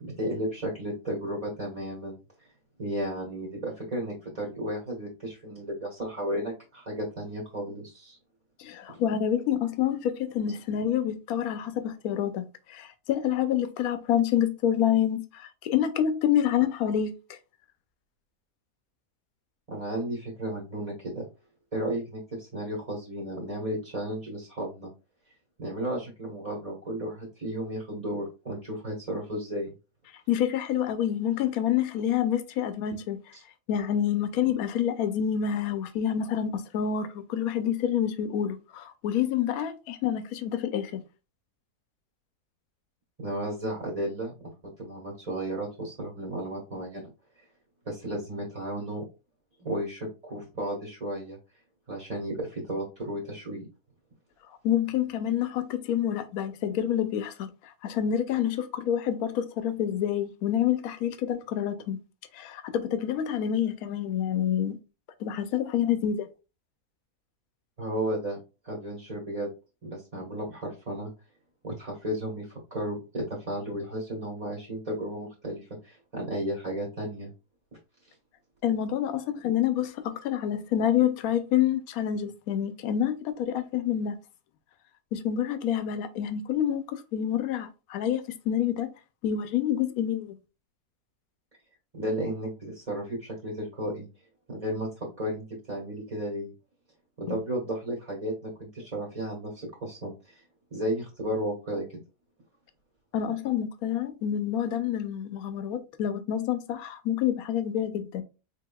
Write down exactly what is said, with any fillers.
بتقلب شكل التجربة تمامًا، يعني تبقى فاكر إنِّك في طريق واحد وتكتشفي إن اللي بيحصل حوالينك حاجة تانية خالص. وعجبتني أصلًا فكرة إن السيناريو بيتطور على حسب اختياراتك، زي الألعاب اللي بتلعب branching storylines كأنك كده بتبني العالم حواليك. أنا عندي فكرة مجنونة كده، إيه رأيك نكتب سيناريو خاص بينا ونعمل challenge لأصحابنا، نعمله على شكل مغامرة وكل واحد فيهم ياخد دور ونشوف هيتصرفوا إزاي؟ دي فكرة حلوة أوي، ممكن كمان نخلّيها mystery adventure يعني المكان يبقى فيلا قديمة وفيها مثلًا أسرار وكل واحد ليه سر مش بيقوله، ولازم بقى إحنا نكتشف ده في الآخر. نوزع أدلة ونحط مهمات صغيرة توصلهم لمعلومات معينة، بس لازم يتعاونوا ويشكوا في بعض شوية علشان يبقى في توتر وتشويق. وممكن كمان نحط team مراقبة يسجلوا اللي بيحصل، عشان نرجع نشوف كل واحد برضه اتصرف إزاي ونعمل تحليل كده لقراراتهم. هتبقى تجربة تعليمية كمان يعني هتبقى حاساها بحاجة لذيذة. هو ده adventure بجد، بس معمولة بحرفنة وتحفزهم يفكروا يتفاعلوا ويحسوا إن هم عايشين تجربة مختلفة عن أي حاجة تانية. الموضوع ده أصلًا خلّاني أبُص أكتر على الscenario driven challenges يعني كإنها كده طريقة لفهم النفس، مش مجرد لعبة لأ، يعني كل موقف بيمُر ع عليَّ في السيناريو ده بيورّيني جزء منّي. ده لإنِك بتتصرفي بشكل تلقائي من غير ما تفكري انتي بتعملي كده ليه، وده بيوضح لك حاجات ما كنتيش تعرفيها عن نفسك أصلا، زي اختبار واقعي كده. أنا أصلًا مقتنعة إن النوع ده من المغامرات لو اتنظم صح ممكن يبقى حاجة كبيرة جدًا.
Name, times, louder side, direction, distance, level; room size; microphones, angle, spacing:
voice 1, 0.0-2.5 2.8-8.2 19.7-21.3 21.7-24.9 25.6-29.7 33.3-33.4 43.2-44.3 44.8-47.1 47.8-49.0 49.6-51.4 51.9-53.7 67.8-68.4 68.6-69.5 69.8-71.1 71.6-77.3 91.9-94.1 94.5-94.9 95.2-96.5 97.2-100.4 100.7-101.8, right 1 dB, 25° right, 1.1 m, -33 dB
voice 2, 8.6-17.4 30.3-33.2 33.7-41.0 54.6-62.0 62.3-64.8 65.2-66.3 78.6-84.2 85.1-88.9 89.2-90.3 97.3-97.4 103.1-108.2, left 9 dB, 75° left, 1.1 m, -27 dB
4.7 x 3.5 x 2.2 m
omnidirectional pair, 1.6 m